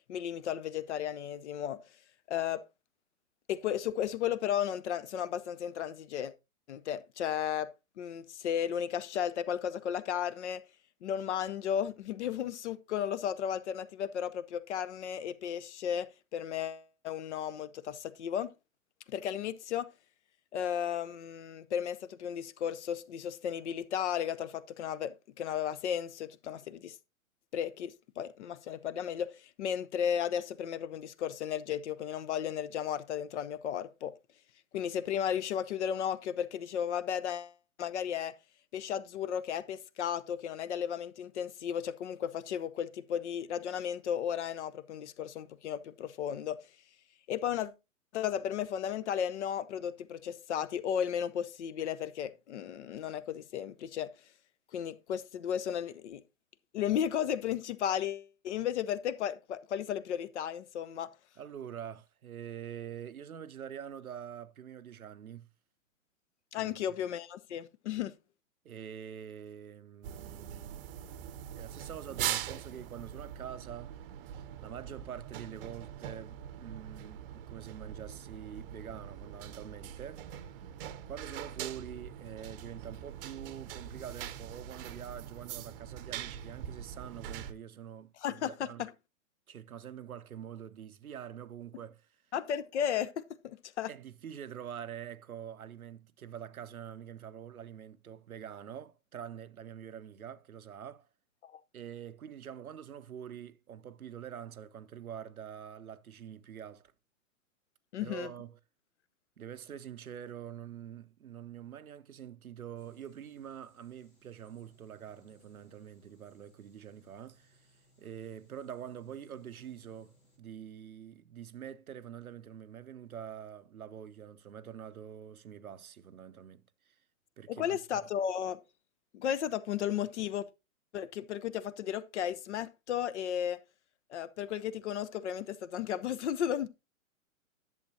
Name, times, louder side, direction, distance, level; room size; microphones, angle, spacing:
voice 1, 0.1-1.8 2.3-2.6 3.5-6.3 6.7-7.7 8.0-10.6 11.0-18.5 19.1-19.9 20.5-27.0 27.5-34.1 34.7-38.3 38.7-46.6 47.3-47.7 48.1-54.1 54.7-56.2 56.7-61.1 66.5-68.1 88.2-88.9 92.3-93.9 101.4-101.6 107.9-108.3 127.5-128.6 129.1-130.5 130.9-133.6 134.1-136.7, left 9 dB, 55° left, 0.7 m, -34 dB
voice 2, 61.4-65.5 66.6-66.7 68.6-70.9 71.6-74.0 74.3-80.7 81.1-88.8 89.5-92.1 93.9-101.1 101.7-106.9 108.0-108.6 109.4-126.9 127.4-128.0, right 9 dB, 85° right, 0.6 m, -45 dB
sound 1, 70.0-87.5, right 10 dB, 40° right, 0.7 m, -42 dB
sound 2, 112.8-120.4, left 1 dB, 90° left, 3.4 m, -67 dB
10.5 x 7.2 x 2.7 m
figure-of-eight pair, 115°, 42 cm